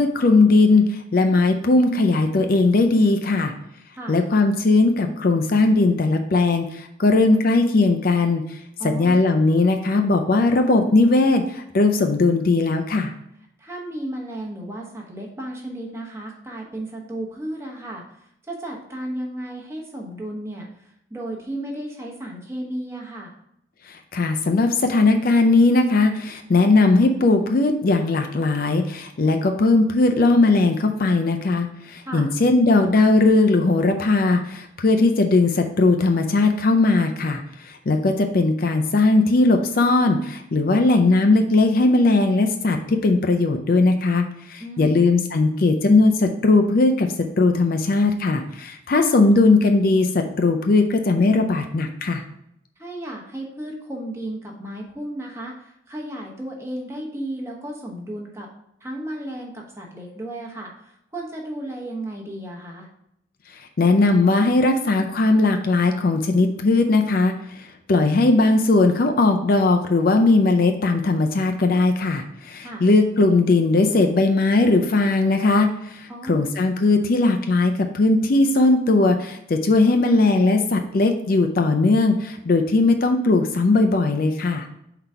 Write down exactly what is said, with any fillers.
คลุมดินและไม้พุ่มขยายตัวเองได้ดีค่ะและความชื้นกับโครงสร้างดินแต่ละแปลงก็เริ่มใกล้เคียงกันสัญญาณเหล่านี้นะคะบอกว่าระบบนิเวศเริ่มสมดุลดีแล้วค่ะถ้ามีแมลงหรือว่าสัตว์เล็กบางชนิดนะคะกลายเป็นศัตรูพืชอะค่ะจะจัดการยังไงให้สมดุลเนี่ยโดยที่ไม่ได้ใช้สารเคมีอะค่ะค่ะสำหรับสถานการณ์นี้นะคะแนะนำให้ปลูกพืชอย่างหลากหลายและก็เพิ่มพืชล่อแมลงเข้าไปนะคะอย่างเช่นดอกดาวเรืองหรือโหระพาเพื่อที่จะดึงศัตรูธรรมชาติเข้ามาค่ะแล้วก็จะเป็นการสร้างที่หลบซ่อนหรือว่าแหล่งน้ำเล็กๆให้แมลงและสัตว์ที่เป็นประโยชน์ด้วยนะคะอย่าลืมสังเกตจำนวนศัตรูพืชกับศัตรูธรรมชาติค่ะถ้าสมดุลกันดีศัตรูพืชก็จะไม่ระบาดหนักค่ะถ้าอยากให้พืชคลุมดินกับไม้พุ่มนะคะขยายตัวเองได้ดีแล้วก็สมดุลกับทั้งแมลงกับสัตว์เล็กด้วยอะค่ะควรจะดูแลยังไงดีอะคะแนะนำว่าให้รักษาความหลากหลายของชนิดพืชนะคะปล่อยให้บางส่วนเขาออกดอกหรือว่ามีเมล็ดตามธรรมชาติก็ได้ค่ะเลือกกลุ่มดินด้วยเศษใบไม้หรือฟางนะคะโครงสร้างพืชที่หลากหลายกับพื้นที่ซ่อนตัวจะช่วยให้แมลงและสัตว์เล็กอยู่ต่อเนื่องโดยที่ไม่ต้องปลูกซ้ำบ่อยๆเลยค่ะ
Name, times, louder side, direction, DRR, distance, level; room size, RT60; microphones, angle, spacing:
voice 1, 0.0-3.5 4.1-13.1 23.9-47.1 47.4-52.2 63.5-84.7, left 3 dB, 45° left, 5 dB, 0.4 m, -19 dB
voice 2, 8.8-9.2 13.6-23.3 32.0-32.3 44.6-45.0 52.8-58.5 58.8-62.9 72.6-72.8 76.1-76.5, right 1 dB, 15° right, -1 dB, 1.0 m, -34 dB
4.6 x 3.9 x 5.5 m, 0.76 s
head